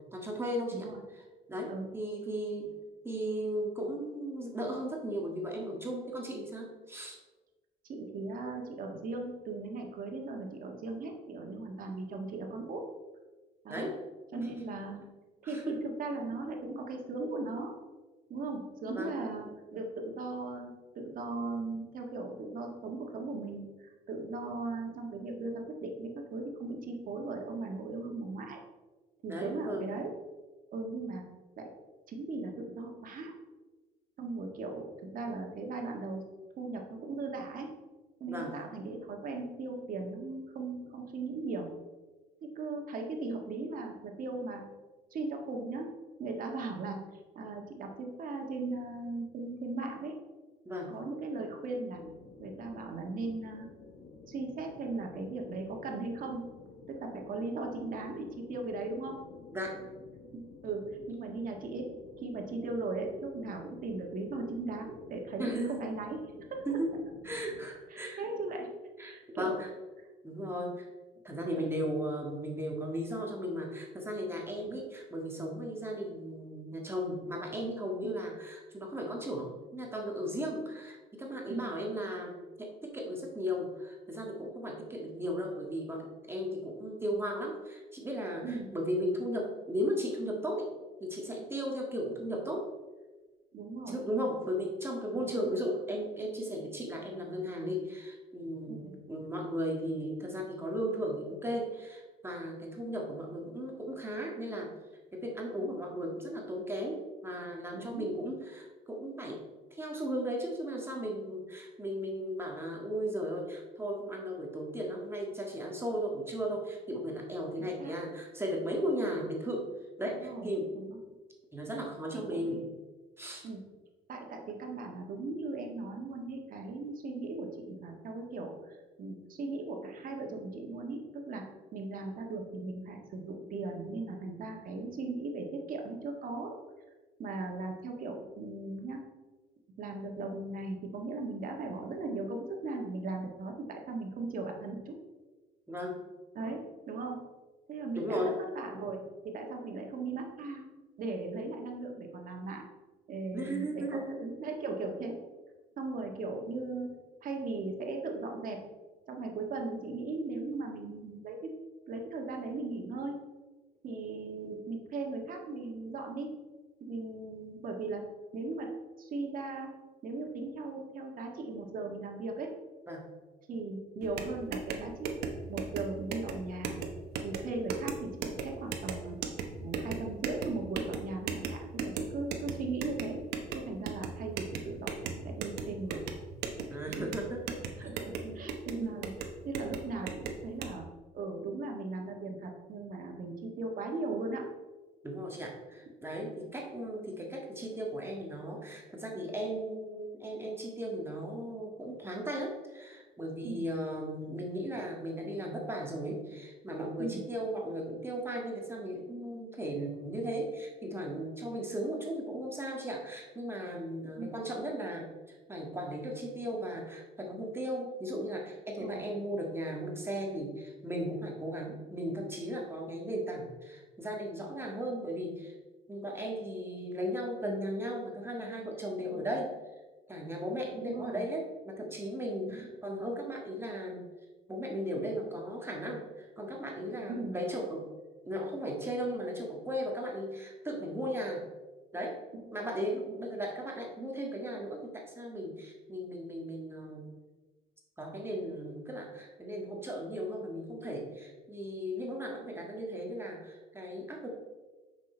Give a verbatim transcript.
ta cho thuê đâu chị ạ. Đấy, thì thì thì cũng đỡ hơn rất nhiều bởi vì bọn em ở chung. Thế còn chị thì sao? Chị thì uh, chị ở riêng từ cái ngày cưới đến giờ là chị ở riêng hết, chị ở riêng hoàn toàn vì chồng chị là con út. Đấy. Đấy, cho nên là thì, thì thực ra là nó lại cũng có cái sướng của nó, đúng không? Sướng Đấy. là được tự do, tự do theo kiểu tự do sống cuộc sống của mình, tự do trong cái việc đưa ra quyết định với các thứ thì không bị chi phối bởi ông bà nội ông bà ngoại. Thì đấy là cái đấy. Ừ, nhưng mà lại chính vì là tự do quá, xong rồi kiểu thực ra là cái giai đoạn đầu thu nhập nó cũng dư dả ấy, nên nó tạo thành cái thói quen tiêu tiền không không suy nghĩ nhiều, thì cứ thấy cái gì hợp lý là là tiêu. Mà suy cho cùng nhá, người ta bảo là à, chị đọc trên trên trên, trên mạng ấy, vâng. có những cái lời khuyên là người ta bảo là nên uh, suy xét xem là cái việc đấy có cần hay không, tức là phải có lý do chính đáng để chi tiêu cái đấy, đúng không? Dạ. Ừ, nhưng mà như nhà chị ấy, khi mà chi tiêu rồi ấy, lúc nào cũng tìm được lý do chính đáng để thấy không áy náy. Thế chứ lại. Vâng, đúng rồi. Thật ra thì mình đều mình đều có lý do cho mình mà. Thật ra thì nhà em ý, bởi vì sống với gia đình nhà chồng mà bạn em hầu như là chúng nó không phải con trưởng, nhà toàn được ở riêng, thì các bạn ấy bảo em là tiết kiệm được rất nhiều. Thật ra thì cũng không phải tiết kiệm được nhiều đâu, bởi vì bọn em thì cũng tiêu hoang lắm. Chị biết là bởi vì mình thu nhập, nếu mà chị thu nhập tốt ý, thì chị sẽ tiêu theo kiểu thu nhập tốt. Đúng rồi. Chứ, đúng không? Bởi vì trong cái môi trường, ví dụ em em chia sẻ với chị là em làm ngân hàng đi, mọi người thì thật ra thì có lương thưởng thì ok, và cái thu nhập của mọi người cũng cũng khá, nên là cái việc ăn uống của mọi người cũng rất là tốn kém, và làm cho mình cũng cũng phải theo xu hướng đấy chứ. Chứ mà sao mình mình mình bảo là ôi giời ơi thôi không ăn đâu phải tốn tiền, hôm nay cha chỉ ăn xôi thôi, buổi trưa thôi, thì mọi người là èo thế này thì à, xây được mấy ngôi nhà biệt thự đấy, thì, thì nó rất là khó cho mình. Ừ. Tại tại vì căn bản là đúng như em nói luôn ấy, cái suy nghĩ của chị là theo cái kiểu um, suy nghĩ của cả hai vợ chồng chị luôn ấy, tức là mình làm ra được thì mình phải sử dụng tiền, nên là thành ra cái suy nghĩ về tiết kiệm chưa có, mà là theo kiểu um, nhá, làm được đồng này thì có nghĩa là mình đã phải bỏ rất là nhiều công sức ra để mình làm được nó, thì tại sao mình không chiều bản thân một chút? Vâng. Đấy, đúng không? Thế là mình đã rất vất vả rồi, thì tại sao mình lại không đi massage để lấy lại năng lượng để còn làm lại? Để, để có thế kiểu kiểu thế. Xong rồi kiểu như thay vì sẽ tự dọn dẹp trong ngày cuối tuần, thì chị nghĩ nếu như mà mình lấy cái lấy cái thời gian đấy mình nghỉ ngơi thì mình thuê người khác mình dọn đi. Mình bởi vì là nếu như mà suy ra, nếu như tính theo theo giá trị một giờ mình làm việc ấy, à. thì nhiều hơn là cái giá trị một giờ mình đi dọn nhà. Thì thuê người khác thì chỉ sẽ khoảng tầm hai trăm rưỡi cho một buổi dọn nhà thôi cả. Cứ cứ suy nghĩ như thế, thành ra là thay vì tự dọn sẽ đi thuê người. nên là nên là lúc nào cũng thấy là ừ đúng là mình làm ra tiền thật, nhưng mà mình chi tiêu quá nhiều luôn ạ. Đúng rồi chị ạ. Đấy, thì cách thì cái cách chi tiêu của em thì nó thật ra thì em em em chi tiêu thì nó cũng thoáng tay lắm, bởi vì uh, mình nghĩ là mình đã đi làm vất vả rồi ấy, mà mọi người chi tiêu mọi người cũng tiêu vai, nhưng tại sao mình cũng thể như thế, thì thoảng cho mình sướng một chút thì cũng không sao chị ạ. Nhưng mà cái quan trọng nhất là phải quản lý được chi tiêu và phải có mục tiêu. Ví dụ như là em thấy mà em mua được nhà, mua được xe thì mình cũng phải cố gắng, mình thậm chí là có cái nền tảng gia đình rõ ràng hơn, bởi vì bọn em thì lấy nhau gần nhà nhau, và thứ hai là hai vợ chồng đều ở đây, cả nhà bố mẹ cũng đều ở đây hết, mà thậm chí mình còn hơn các bạn ý là bố mẹ mình đều ở đây và có khả năng, còn các bạn ý là lấy chồng ở, nó không phải chê đâu, mà lấy chồng ở quê và các bạn ý tự phải mua nhà đấy, mà bạn ấy bây giờ lại các bạn lại mua thêm cái nhà nữa, thì tại sao mình mình mình mình mình uh, có cái nền, tức là cái nền hỗ trợ nhiều hơn mà mình không thể, thì nhưng lúc nào cũng phải đạt được như thế, nên là cái áp lực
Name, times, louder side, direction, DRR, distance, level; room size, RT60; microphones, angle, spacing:
voice 1, 0.1-1.2 1.5-2.7 3.0-7.2 13.7-13.9 14.3-14.5 15.4-15.8 18.9-19.1 29.3-29.9 38.3-38.6 50.6-50.9 59.5-59.8 65.4-65.9 66.6-66.9 67.2-68.2 69.0-69.7 70.2-70.9 71.2-90.7 91.0-92.6 93.9-104.7 105.1-109.4 109.7-119.7 120.0-120.7 121.5-122.6 123.2-123.4 145.7-146.0 147.9-148.4 153.3-154.1 172.8-173.1 186.7-187.9 188.2-188.4 188.8-188.9 195.0-225.5 225.9-229.5 230.1-234.0 234.5-237.9 238.2-241.5 241.9-242.2 242.5-247.1 248.0-254.3, equal, 15° right, -1 dB, 1.7 m, -36 dB
voice 2, 7.9-12.8 13.6-13.9 14.3-15.1 15.4-17.7 18.3-28.6 29.2-30.1 30.7-31.2 31.6-31.7 32.1-33.3 34.2-36.3 36.6-37.7 38.2-41.7 42.4-44.6 45.1-45.9 46.2-47.0 47.3-50.2 50.9-52.0 52.4-53.7 54.3-56.4 56.9-59.2 60.3-66.8 67.9-68.7 69.0-69.6 71.6-71.7 74.6-74.8 78.0-78.1 81.5-81.7 88.4-88.7 93.5-93.9 95.1-95.5 98.7-98.9 107.7-108.1 117.6-118.0 120.1-120.5 120.7-121.0 122.1-122.7 123.4-123.6 124.1-136.5 137.2-139.0 139.8-145.0 146.3-147.2 147.7-150.7 151.0-152.6 153.1-155.2 155.8-156.9 157.2-158.6 159.1-161.4 161.9-163.2 163.8-166.3 166.8-168.0 168.3-169.7 170.0-172.5 173.5-175.2 175.5-176.8 177.2-179.2 179.6-183.2 183.5-186.0 187.0-187.1 187.8-189.1 189.4-190.9 191.1-194.4 203.4-203.7 207.0-207.2 214.1-214.3 218.8-219.1 229.2-229.3 230.7-231.2 232.4-232.7 237.1-237.3 242.4-242.5, right 3 dB, 55° right, 2 dB, 1.7 m, -38 dB
sound 1, 51.9-67.7, left 4 dB, 50° left, 1.3 m, -51 dB
sound 2, 174.0-190.7, right 5 dB, 75° right, 1.1 m, -38 dB
8.4 x 6.2 x 4.4 m, 1.2 s
cardioid pair, 110°, 17 cm